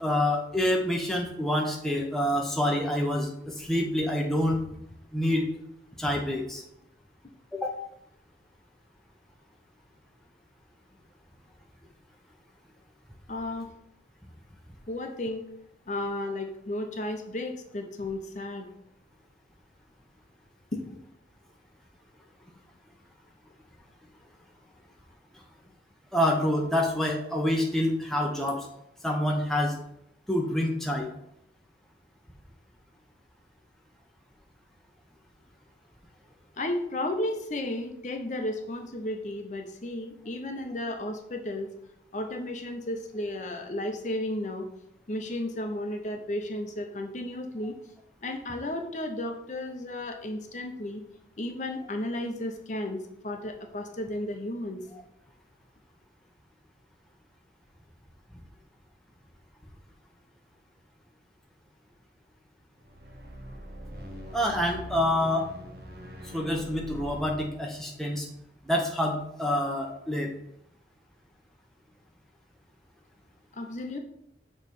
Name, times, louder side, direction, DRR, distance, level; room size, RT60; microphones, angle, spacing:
voice 1, 0.0-4.6 5.1-5.4 6.0-6.6 7.5-7.7 26.1-28.7 29.0-29.8 30.3-31.1 64.3-65.5 66.3-68.3 68.7-70.3, left 1 dB, ahead, -1 dB, 0.7 m, -27 dB
voice 2, 13.3-13.7 14.9-15.4 15.9-18.7 20.7-21.0 36.6-41.7 42.1-44.6 45.1-47.8 48.2-51.0 51.4-54.9 73.5-74.0, left 1 dB, 40° left, 4 dB, 0.7 m, -33 dB
sound 1, 62.7-69.1, equal, 55° right, 0.9 m, -44 dB
6.5 x 3.1 x 5.3 m, 0.77 s
head